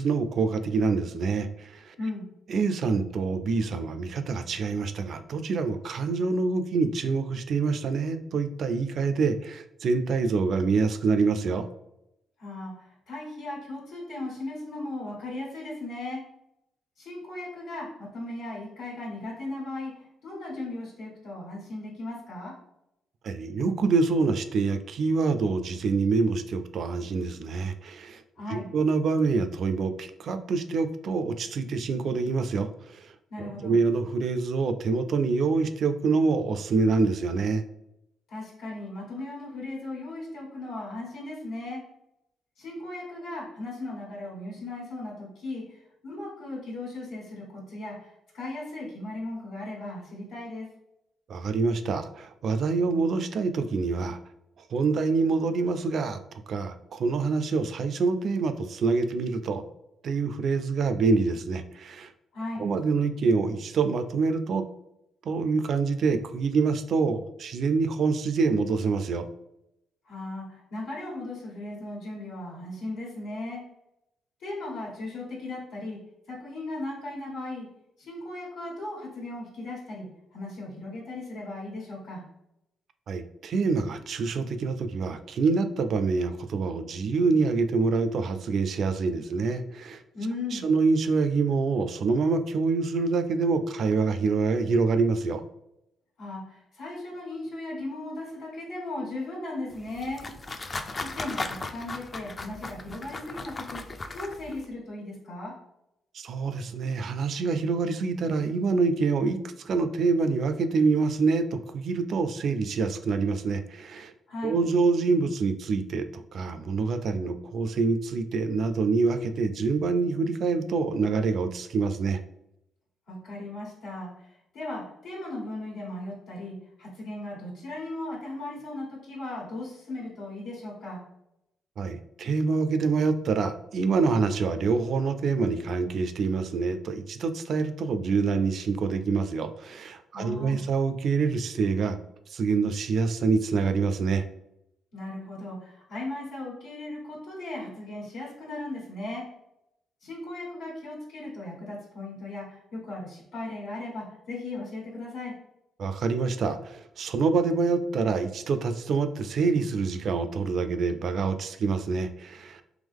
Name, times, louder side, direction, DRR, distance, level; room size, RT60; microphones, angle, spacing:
voice 1, 0.0-2.0 2.5-11.7 23.2-28.2 28.5-33.1 33.4-37.6 51.3-54.2 54.7-56.2 56.5-59.6 60.0-62.1 62.6-64.6 65.2-69.3 83.1-90.0 90.5-95.4 106.1-109.4 109.6-114.1 114.4-122.2 131.8-142.0 142.3-144.2 155.8-162.6, right 4 dB, 60° right, 9 dB, 0.4 m, -26 dB
voice 2, 2.0-2.3 12.4-16.2 17.0-22.5 28.4-28.7 33.3-33.8 38.3-41.8 42.6-50.7 62.3-62.6 70.0-73.6 74.4-76.0 76.3-77.7 78.0-82.2 90.1-90.7 96.2-100.2 101.0-105.5 114.3-114.5 123.1-131.0 140.1-140.6 144.9-149.3 150.0-155.3, left 2 dB, 85° left, -5 dB, 1.5 m, -37 dB
sound 1, 99.7-104.7, left 3 dB, 30° left, 0.4 m, -37 dB
3.6 x 3.0 x 3.5 m, 0.83 s
cardioid pair, 90°, 0 cm